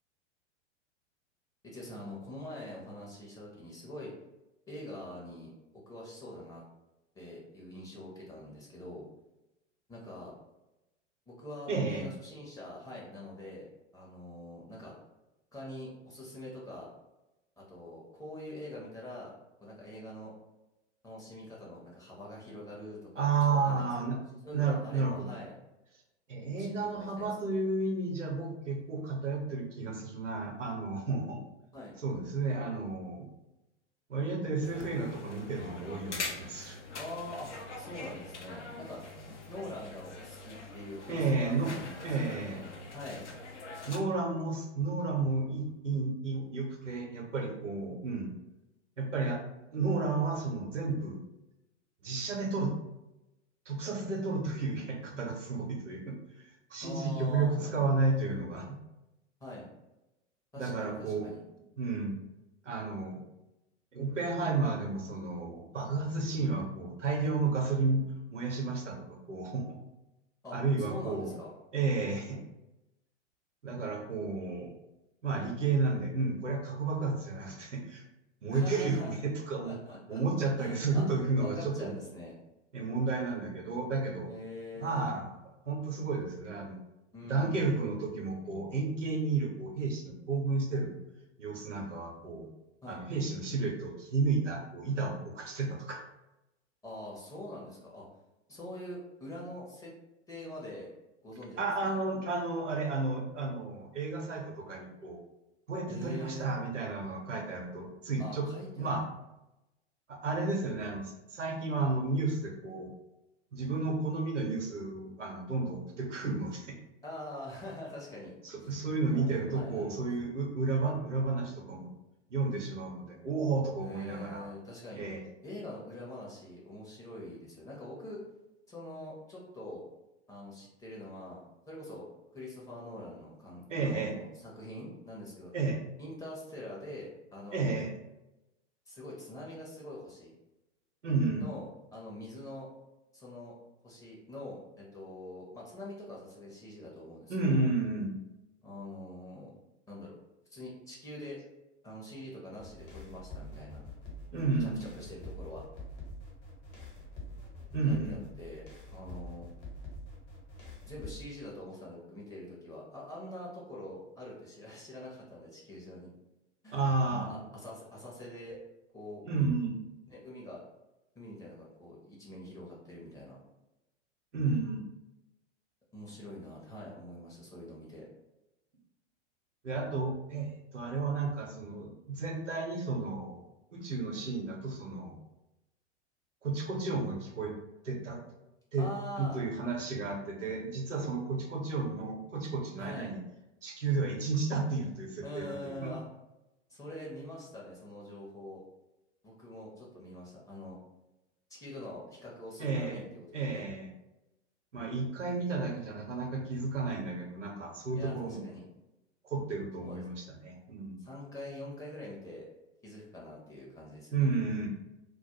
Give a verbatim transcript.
哲也さん、あの、この前お話しした時に、すごい映画にお詳しそうだなっていう印象を受けたんですけど、なんか、僕はあの映画初ええ、心者、はい、なので、あの、なんか、他におすすめとか、あと、こういう映画見たら、こうなんか映画の楽しみ方のなんか幅が広がるとか、ちょっとわかんないんですああ、けど、な、そういうのなる、があれば、なるほど。はい、教えていた映画のだきたいんですけど。幅という意味じゃ僕結構偏ってる気がするな。あの、はい。そうですね。あの、割と エスエフ 映画とか見てるのが多いような気がする。あーあ、そうなんですね。なんか、ノーランがお好きっていう噂があったんええの、ですけど、ええはい。ノーランもす、ノーランもいい、いい、いい良くて、やっぱりこう、うん。やっぱりあノーランはその全部実写で撮る、特撮で撮るというやり方がすごいという。あ シージー 極力使わないというのが。あ、はい。だか確かにらこ確かに。う、うん。あの、オッペンハイマーでもその爆発シーンはこう大量のガソリン燃やしましたとか、こう、ああ、るいはそうなんですこう、か。ええだからこう、まあ理系なんで、うん、これは核爆発じゃなくて燃えてるよねとかも思っちゃったりするあ、というのがわかっちゃうんちょっとですね。え問題なんだけど、だけど、へえ、まあ、ほんとすごいですよね。あの、ダンケうん。ルクの時もこう円形にいるこう兵士の興奮してる様子なんかはこう、あのはい。兵士のシルエットを切り抜いたこう板を動かしてたとか。ああ、そうなんですか。あ、そういう裏の設定までご存知なんであ、すね。あの、あの、あれ、あの、あの、映画サイトとかにこう、こうやって撮りましたへえ、みたいなのが書いてあると、ついちあ、ょ、書いてある。まあ、ああれですよね。あの、最近はあのニュースでこう、自分の好みのニュース、あの、どんどん送ってくるので、ああ、確かに。そ、そういうの見てると、こう、はいはい。そういうう裏ば、裏話とかも読んでしまうので、おおとか思いながら、へえ、確かに。え映画の裏話、面白いですよ。なんか僕、その、ちょっと、あの、知ってるのは、それこそ、クリストファー・ノーランの監ー、督えの作品なんですけど、ええインターステラーで、あえの、ええすごい津波がすごい星うん、の、あの、水の、その星の、えっと、まあ、津波とかはさすがに シージー だと思うんですうん、うけど、ん、あのーなんだろう、普通に地球で、あの シージー とかなしで撮りましたみたいな、うん、うん、着々してるところはうん、う書いてあっん、て、あのー全部 シージー だと思ってたんで、僕見てるときは、あ、あんなところあるって知ら、知らなかったんで、地球上に。あの、あ、あ、浅瀬、浅瀬で、こうん、う、ね、海が、海みたいなのがこう、一面に広がってるみたいな、うん。面白いな、はい、思いました、そういうのを見て。で、あと、えっと、あれはなんか、その、全体にその、宇宙のシーンだと、その、コチコチ音が聞こえてたってるとあいう話があってて、実はそのコチコチ音のコチコチのあ、はい。間に地球では一日経っているという設う定だという。ーん、あ、それ見ましたね、その情報。僕もちょっと見ました。あの、地球との比較をするためにってことええですよね。ええまあ一回見ただけじゃなかなか気づかないんだけど、なんかそういいや、うところも確かに。凝ってると思いそうです。ましたね。うん。さんかい、よんかいぐらい見て気づくかなっていう感じですよね。うんうん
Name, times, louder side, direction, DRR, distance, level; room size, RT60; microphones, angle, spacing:
voice 1, 1.6-4.1 4.7-5.5 5.9-6.6 7.1-9.1 9.9-10.3 11.3-14.9 15.5-16.9 17.6-20.3 21.0-24.1 24.4-25.5 26.5-27.3 31.7-32.0 37.0-37.5 37.8-39.0 39.5-43.3 56.8-57.8 59.4-59.7 60.5-61.4 70.4-71.5 78.5-79.2 79.6-80.2 80.6-81.1 81.4-82.3 84.3-85.1 87.1-87.8 92.8-93.0 96.8-98.1 98.5-99.9 100.3-100.9 101.2-102.0 105.9-106.5 108.2-108.9 117.0-118.3 118.6-118.7 119.1-120.3 123.8-125.0 125.4-128.2 128.7-129.8 130.3-134.3 134.5-135.5 136.0-137.7 138.9-140.3 141.4-142.7 143.1-143.5 143.8-147.7 148.6-149.5 149.9-150.2 150.5-151.4 151.8-153.9 154.4-155.7 157.9-159.5 160.9-166.1 166.6-166.8 167.1-168.6 168.9-169.2 170.1-170.6 171.1-173.4 175.9-178.1 188.8-189.4 192.8-193.1 195.2-196.0 196.7-198.6 199.2-200.8 201.5-203.6 207.9-208.6 209.8-210.2 211.0-212.4 212.8-214.3, left 1 dB, 10° left, -5 dB, 0.5 m, -44 dB
voice 2, 11.7-12.1 23.2-24.2 24.5-25.3 26.3-31.4 32.0-33.3 34.1-36.8 41.1-41.7 42.0-42.6 43.9-48.3 49.0-49.4 49.7-51.2 52.0-52.7 53.7-58.8 60.6-61.3 61.8-62.2 62.6-63.2 63.9-68.0 68.3-69.6 70.5-71.4 71.7-72.4 73.6-74.7 75.2-78.0 78.4-79.8 80.1-82.0 82.7-84.3 84.8-85.3 85.7-86.8 87.3-90.9 91.4-92.5 92.8-96.0 101.6-105.2 105.7-108.5 108.8-109.0 110.1-112.9 113.5-116.8 118.4-121.9 122.3-124.4 124.9-125.2 133.7-134.1 135.5-135.8 137.5-137.9 141.0-141.5 147.3-148.2 154.3-154.8 157.7-158.2 166.7-167.4 169.2-169.8 174.3-174.8 179.6-183.4 183.7-185.1 186.4-187.5 187.8-188.2 188.7-188.9 189.2-193.2 193.6-195.9 202.6-203.0 203.3-203.9 204.7-208.4 209.2-211.0 214.1-214.7, right 3 dB, 80° right, 2 dB, 0.6 m, -32 dB
sound 1, 34.6-44.0, left 3 dB, 75° left, 0.5 m, -43 dB
dubbed up to fuck, 152.6-161.2, left 1 dB, 45° left, 1.0 m, -46 dB
2.2 x 2.1 x 2.8 m, 0.95 s
figure-of-eight pair, 90°, 36 cm